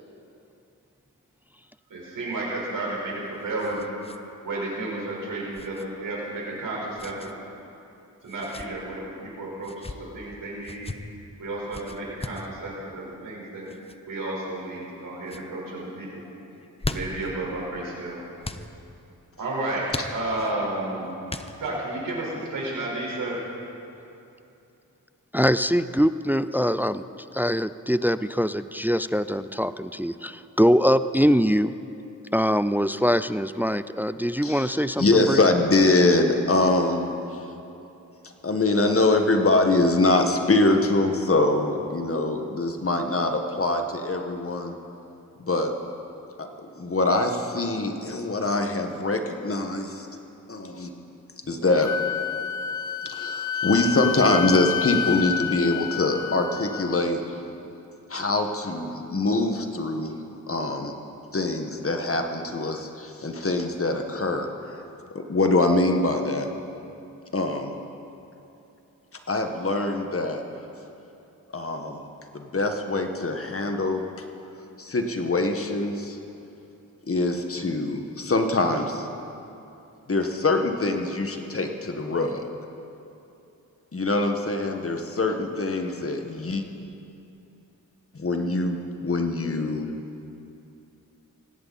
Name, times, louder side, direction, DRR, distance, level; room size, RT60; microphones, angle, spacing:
voice 1, 1.9-4.0 4.4-7.3 8.2-10.9 11.4-13.7 14.1-16.3 16.9-18.2 19.4-21.2 21.6-23.4, right 2 dB, 75° right, -4 dB, 4.8 m, -32 dB
sound 1, 3.0-4.2 4.5-4.6 5.5-5.8 7.0-7.3 8.2-8.7 9.6-10.0 10.6-11.0 11.7-12.5 13.7-14.0 14.6-15.0 15.2-15.5 16.5-17.3 18.4-18.7 19.9-20.5 21.3-21.8, left 2 dB, 15° left, 0.8 m, -37 dB
voice 2, 25.3-27.0 27.3-31.7 32.3-35.4, equal, 5° right, 14 dB, 0.4 m, -23 dB
voice 3, 34.4-37.1 38.2-44.7 45.4-45.7 46.4-46.5 46.8-50.1 50.5-50.9 51.5-51.9 53.0-57.2 58.1-60.1 60.5-60.9 61.3-64.8 65.1-66.5 67.3-67.8 69.3-70.4 71.5-72.0 72.3-74.0 74.8-76.2 77.1-79.1 80.1-82.5 83.9-86.6 88.1-89.9, left 2 dB, 40° left, 4 dB, 1.7 m, -24 dB
Wind instrument woodwind instrument, 51.8-57.0, left 7 dB, 65° left, 0.7 m, -29 dB
18.5 x 16.5 x 4.3 m, 2.8 s
cardioid pair, 60°, 34 cm